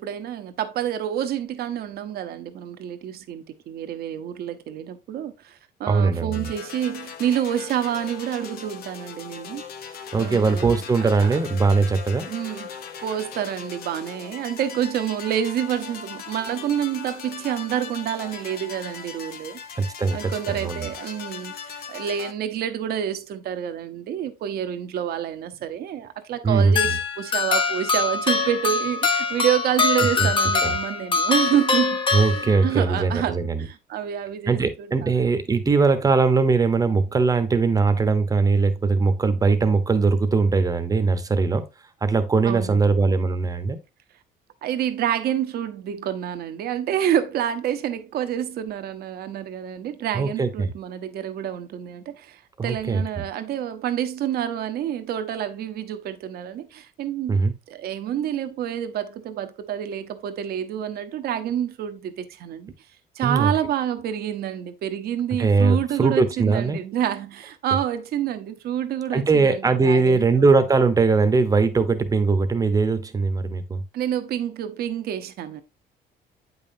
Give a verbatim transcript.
ఎప్పుడైనా ఇంగ తప్పదుగా రోజు ఇంటికాడనే ఉండం గదండీ. మనం రిలేటివ్స్ ఇంటికి వేరే వేరే ఊర్లకెళ్ళినప్పుడు ఆహ్, అవునండి. ఫోను అవును. చేసి నీళ్ళు పోసావా అని గూడా అడుగుతూ ఉంటానండి నేను. ఓకే. వాళ్ళు ఆహ్, పోస్తూ ఉంటారా అండి బానే చక్కగా? హ్మ్. పోస్తారండి బానే. అంటే కొంచెము లేజీ పర్సన్స్ మనకున్నంత పిచ్చి అందరికుండాలని లేదు గదండీ రూలు. ఖచ్చితంగా. ఆహ్, ఖచ్చితంగా. కొందరైతే అవునండి. హ్మ్. లే నెగ్లెక్ట్ గూడా జేస్తుంటారు గదండీ! పొయ్యరు ఇంట్లో వాళ్ళైనా సరే. అట్లా కాల్ హుహుహు. జేసి పోసావా? పోసావా? చూపెట్టు ఈ వీడియో కాల్స్ గూడా జేస్తానండి చూపిస్తుంటారు. రమ్మని నేను. ఓకే. ఓకే. నిజంగా. నిజంగానే. అవి అవి అంటే, జేస్తూ అంటే ఉంటాను. ఇటీవల కాలంలో మీరేమైనా మొక్కల్లాంటివి నాటడం కానీ, లేకపోతే మొక్కలు బయట మొక్కలు దొరుకుతూ ఉంటాయి గదండీ నర్సరీలో. అట్లా కొనిన అవును. సందర్భాలేమైనా ఉన్నాయండి? ఇది డ్రాగన్ ఫ్రూట్‌ది కొన్నానండి. అంటే ప్లాంటేషన్ ఎక్కువ చేస్తున్నారన్న అన్నారు గదండీ! Dragon okay. ఓకే. ఫ్రూట్ మన దగ్గర గూడా ఉంటుంది. అంటే ఓకే. తెలంగాణ ఓకే. అంటే పండిస్తున్నారు అని తోటలు అవి ఇవి చూపెడుతున్నారని. హ్మ్. హుహు. ఏముందిలే పోయేది బతుకుతే బతుకుతది లేకపోతే లేదు అన్నట్టు డ్రాగన్ ఫ్రూట్‌ది తెచ్చానండి. హ్మ్. చాలా ఓకే. బాగా పెరిగిందండి. పెరిగింది అంటే ఫ్రూట్ గూడా ఫ్రూట్ వచ్చిందా అండి? వచ్చిందండి. డ్రా ఆ! ఓకే. వచ్చిందండి. ఫ్రూట్ గూడా అంటే వచ్చిందండి అది డ్రాగన్ రెండు ఫ్రూట్. రకాలుంటాయి గదండీ! వైట్ ఒకటి, పింక్ ఒకటి. మీదేదొచ్చింది మరి మీకు? నేను పింక్ పింక్ ఏసాను.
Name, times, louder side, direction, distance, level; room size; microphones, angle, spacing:
voice 1, 0.0-9.6 10.2-11.4 12.3-12.7 13.0-19.6 20.1-35.2 42.4-43.0 44.6-57.4 57.7-62.7 63.2-70.5 73.9-75.6, right 10 dB, 65° right, 0.9 m, -28 dB
voice 2, 5.9-6.5 10.1-12.3 19.8-20.9 26.4-27.0 30.2-30.3 30.6-30.7 32.1-33.7 34.5-41.6 42.0-43.8 50.1-50.7 52.6-53.0 57.3-57.5 63.2-63.5 65.4-66.8 69.1-73.8, right 4 dB, 20° right, 0.9 m, -20 dB
sound 1, 6.3-22.3, left 7 dB, 65° left, 0.9 m, -39 dB
sound 2, 26.8-32.9, left 4 dB, 30° left, 0.8 m, -23 dB
8.0 x 5.5 x 2.7 m
cardioid pair, 110°, 17 cm